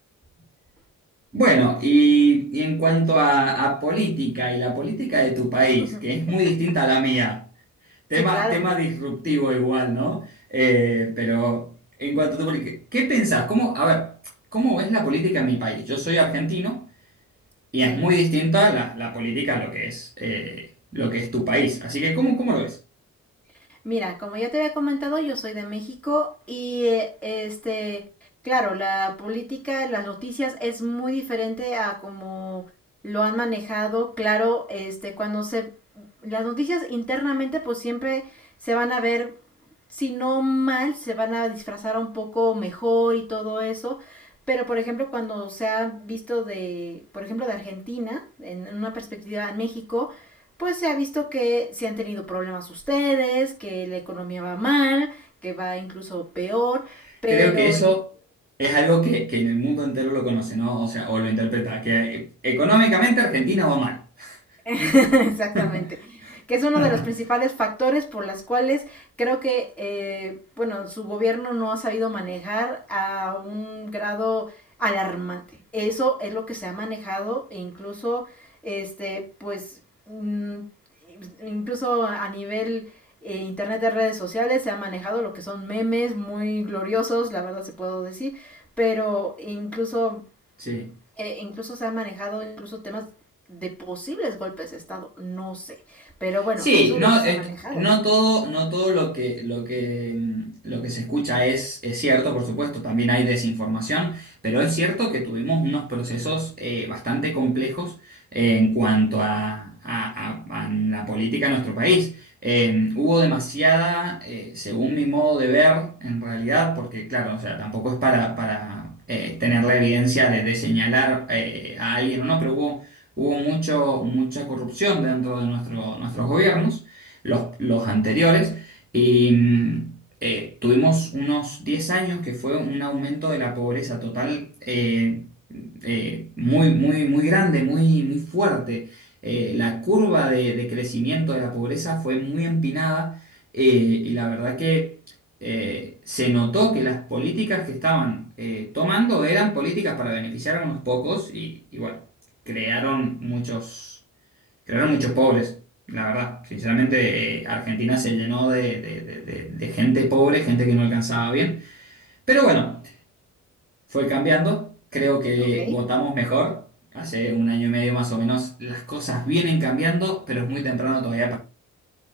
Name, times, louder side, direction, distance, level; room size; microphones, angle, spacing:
voice 1, 1.3-7.4 8.1-11.7 12.0-14.1 14.5-16.8 17.7-20.7 20.9-22.8 57.3-58.1 58.6-64.4 65.5-65.8 66.2-66.3 66.8-67.0 90.6-90.9 96.6-122.9 123.2-129.9 130.2-135.3 135.5-143.2 143.5-144.9 145.4-152.0 152.5-154.0 154.7-155.6 155.9-162.0 162.3-162.8 163.9-166.6 166.9-171.4, right 1 dB, 25° right, 3.2 m, -22 dB
voice 2, 8.2-8.7 17.9-18.0 23.7-28.0 28.4-32.6 33.0-39.3 39.9-50.3 50.6-57.9 64.7-79.8 80.1-80.7 81.0-90.2 91.2-93.1 93.5-97.9 165.4-165.8, equal, 5° left, 5.2 m, -26 dB
10.5 x 4.3 x 4.3 m
supercardioid pair, 45°, 38 cm